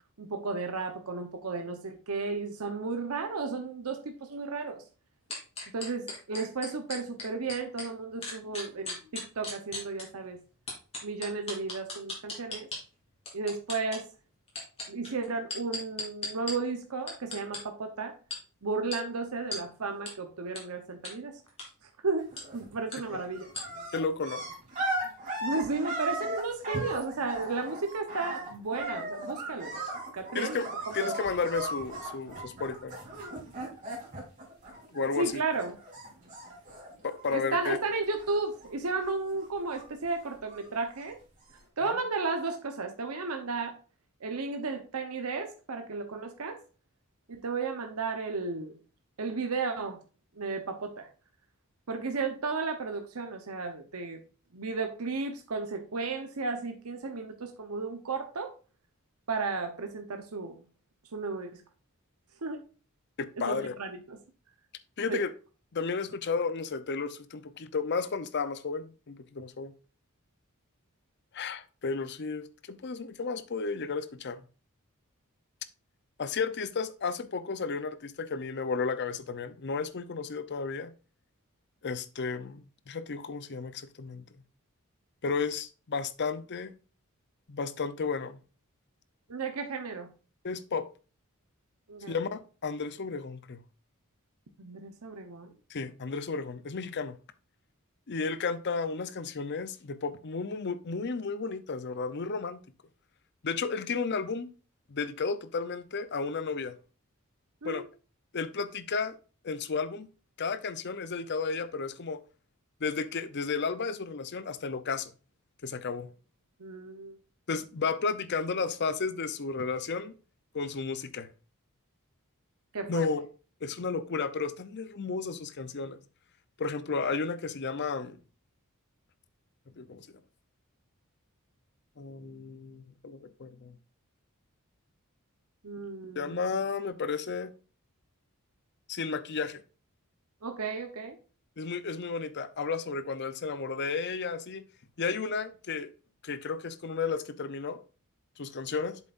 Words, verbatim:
un poco de rap con un poco de no sé qué, y son muy raros, son dos tipos muy raros. Entonces, les fue súper, súper bien, todo el mundo estuvo en TikTok haciendo, ya sabes, millones de videos con sus canciones, y después hicieron un nuevo disco que se llama Papota, burlándose de la fama que obtuvieron gracias al Tiny-Desk. Me parece una maravilla. Qué loco, ¿no? Pues sí, me parecen unos genios, o sea, la música está buena, o sea, búscalo. Tienes que, tienes que mandarme su, su, su Spotify. O algo sí, así. Claro. Pa para están, ver están en YouTube, hicieron un como especie de cortometraje. Te voy a mandar las dos cosas, te voy a mandar el link del Tiny-Desk para que lo conozcas y te voy a mandar el, el video de Papota. Porque hicieron toda la producción, o sea, de videoclips, consecuencias y quince minutos como de un corto para presentar su, su nuevo disco. Qué padre. Fíjate que también he escuchado, no sé, Taylor Swift un poquito, más cuando estaba más joven, un poquito más joven. Taylor Swift, ¿qué, puedes, qué más puede llegar a escuchar? Así artistas, hace poco salió un artista que a mí me voló la cabeza también, no es muy conocido todavía. Este, déjate digo cómo se llama exactamente. Pero es bastante, bastante bueno. ¿De qué género? Es pop. Se no. llama Andrés Obregón, creo. ¿Andrés Obregón? Sí, Andrés Obregón. Es mexicano. Y él canta unas canciones de pop muy, muy, muy, muy bonitas, de verdad, muy romántico. De hecho, él tiene un álbum dedicado totalmente a una novia. Bueno, él platica en su álbum. Cada canción es dedicada a ella, pero es como desde, que, desde el alba de su relación hasta el ocaso, que se acabó. Mm. Entonces va platicando las fases de su relación con su música. ¿Qué fue? No, es una locura, pero están hermosas sus canciones. Por ejemplo, hay una que se llama... ¿Cómo se llama? Um, no lo recuerdo. Mm. Se llama, me parece, Sin Maquillaje. Ok, ok. Es muy, es muy bonita. Habla sobre cuando él se enamoró de ella, así. Y hay una que, que creo que es con una de las que terminó sus canciones,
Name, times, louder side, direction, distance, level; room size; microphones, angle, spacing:
voice 1, 0.2-4.8 5.7-10.4 11.0-12.7 13.3-14.0 14.9-18.1 18.6-21.4 22.0-23.5 25.4-29.7 30.1-31.1 35.2-35.8 37.3-41.2 41.8-43.8 44.2-46.6 47.3-48.7 49.2-50.0 50.4-51.1 51.9-54.2 54.5-58.5 59.3-60.6 61.1-61.6 62.4-62.6 63.4-64.2 65.1-65.2 89.3-90.1 91.9-92.2 94.6-95.5 107.6-107.8 116.6-117.1 122.7-123.0 135.6-136.4 140.4-141.2, right 4 dB, 85° right, 0.9 m, -34 dB
sound 1, 5.3-7.9 8.2-10.0 10.7-12.8 13.3-14.0 14.5-16.5 17.1-17.6 18.3-18.4 18.9-19.0 19.5-19.6 20.1-20.2 20.6-20.7 21.0-21.1 21.5-21.7 22.4-22.5 22.9-23.0 23.5-23.6, left 3 dB, 30° left, 3.3 m, -36 dB
young leonbergs, 22.3-22.7 23.0-35.3 35.6-37.7 38.0-38.7 39.0-40.8 41.5-41.6, right 1 dB, 35° right, 3.6 m, -37 dB
voice 2, 23.9-24.4 30.3-30.7 30.9-32.9 34.9-35.4 37.0-37.8 41.9-42.0 63.4-63.7 65.0-65.3 65.7-69.7 71.3-74.5 76.2-80.9 81.8-84.3 85.2-86.7 87.5-88.4 90.4-90.9 92.1-93.6 95.7-97.2 98.1-102.6 103.4-104.5 104.9-106.8 107.6-107.8 108.3-109.2 109.4-110.1 110.4-112.2 112.8-115.1 115.6-116.1 117.5-120.1 120.5-121.3 122.9-123.3 123.6-126.0 126.6-128.2 129.8-130.2 132.0-133.8 136.2-137.5 138.9-139.6 141.6-144.6 145.0-145.9 146.2-147.8 148.4-149.0, left 4 dB, 50° left, 0.7 m, -33 dB
7.8 x 7.3 x 2.5 m
head